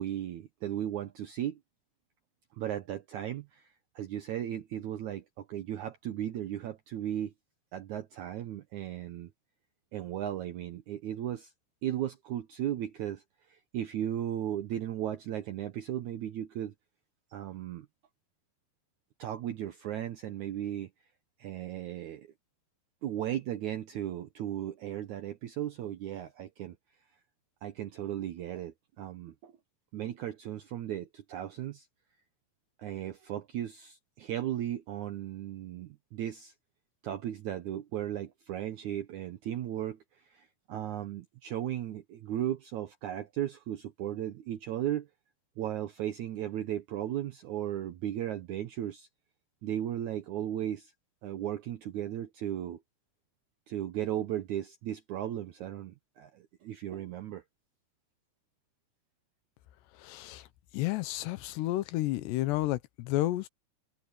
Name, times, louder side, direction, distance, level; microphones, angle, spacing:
voice 1, 0.0-1.6 2.5-3.7 4.0-7.3 7.7-9.3 9.9-11.5 11.8-16.7 17.3-17.9 19.2-20.9 21.4-22.3 23.0-26.8 27.6-29.5 29.9-31.9 32.8-36.5 37.0-45.1 45.6-49.1 49.6-50.9 51.2-52.8 53.7-57.4, right 11 dB, 90° right, 1.6 m, -36 dB
voice 2, 59.9-60.5 60.7-63.5, left 16 dB, 90° left, 3.1 m, -31 dB
omnidirectional pair, 4.8 m